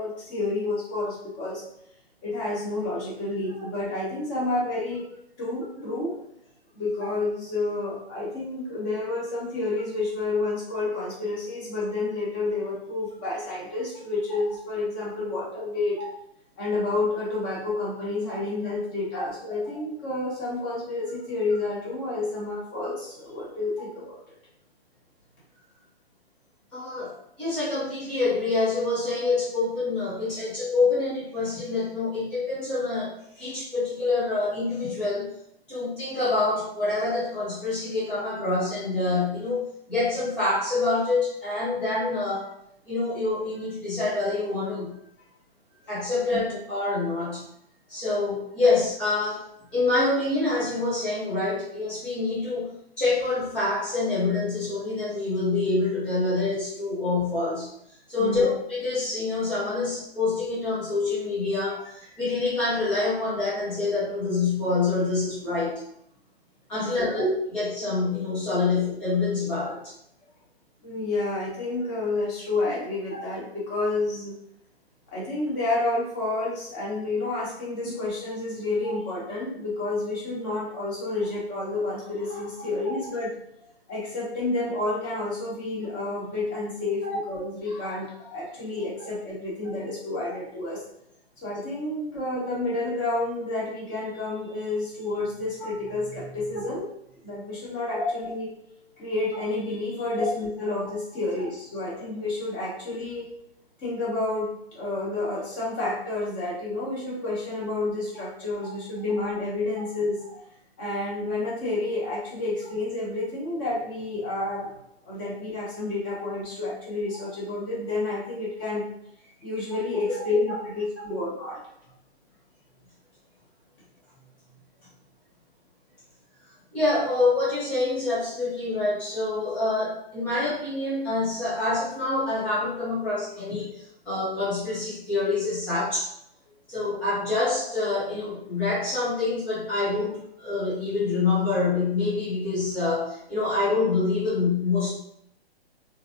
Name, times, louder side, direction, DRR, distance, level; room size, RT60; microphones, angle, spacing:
voice 1, 0.0-1.6 2.2-5.0 5.4-6.2 6.7-16.0 16.6-24.2 46.3-46.4 58.2-58.5 66.8-67.2 70.8-74.3 75.1-83.3 83.9-90.8 91.4-96.8 97.2-98.5 99.0-103.3 103.8-110.4 110.8-114.8 115.0-118.9 119.4-121.6, left 2 dB, 20° left, -6 dB, 1.3 m, -30 dB
voice 2, 26.7-35.3 35.7-39.6 39.9-42.5 42.9-45.0 45.9-47.4 47.9-49.4 49.7-52.7 53.0-57.7 58.1-65.8 66.7-67.2 67.5-69.8 76.8-76.9 78.8-78.9 87.0-87.2 97.9-98.0 100.2-100.3 120.1-120.2 126.7-136.1 136.7-144.9, left 3 dB, 5° left, -10 dB, 0.4 m, -26 dB
3.7 x 2.8 x 2.6 m, 0.73 s
figure-of-eight pair, 130°, 32 cm